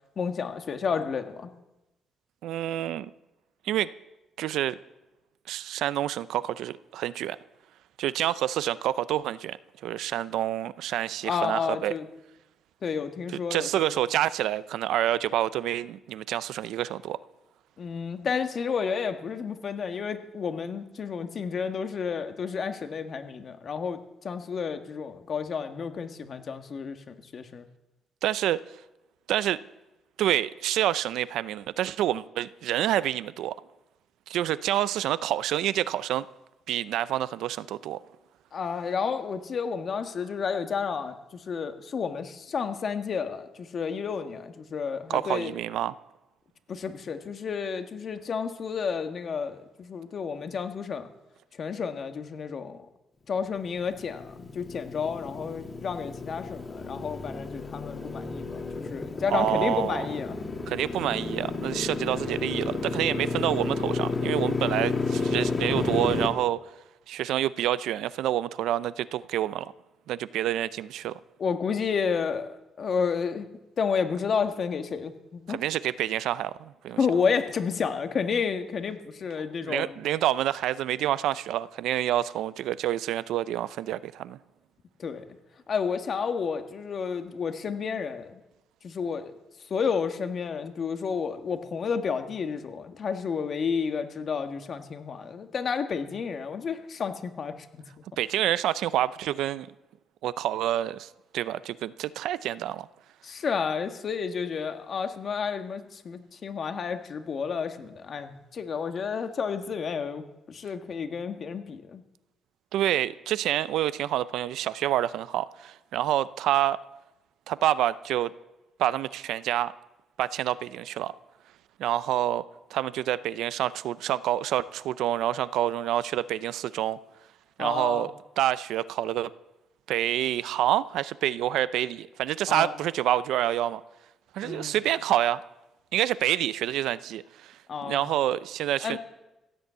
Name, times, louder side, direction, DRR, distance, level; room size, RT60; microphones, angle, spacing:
voice 1, 0.2-1.5 11.2-12.1 12.8-13.8 17.8-27.6 38.5-45.5 46.7-51.1 51.5-52.8 53.3-60.4 71.4-73.5 73.8-75.6 77.0-80.0 85.0-85.2 85.7-88.4 88.8-89.3 89.7-97.8 103.2-112.0 127.6-128.1 132.5-132.7 134.4-134.8 137.7-138.1 138.8-139.0, left 6 dB, 50° left, 7 dB, 1.6 m, -31 dB
voice 2, 2.4-3.1 3.6-3.9 4.4-4.8 5.5-7.4 8.0-9.6 9.8-11.9 13.5-17.2 28.2-28.6 29.3-29.6 30.2-33.6 34.3-36.3 36.7-38.0 45.1-45.9 59.3-60.0 60.7-66.6 67.1-69.7 70.1-71.2 75.5-77.0 79.6-84.4 98.2-99.7 100.2-102.9 112.7-116.8 117.5-118.3 118.8-119.7 120.2-121.1 121.8-122.4 122.7-127.0 127.6-129.3 129.9-133.8 134.3-135.4 135.9-137.6 137.9-139.0, right 12 dB, 85° right, 16 dB, 0.5 m, -27 dB
Motorcycle, 53.6-66.3, left 3 dB, 30° left, 2.6 m, -31 dB
15.5 x 10.0 x 8.1 m, 0.99 s
cardioid pair, 90°, 0 cm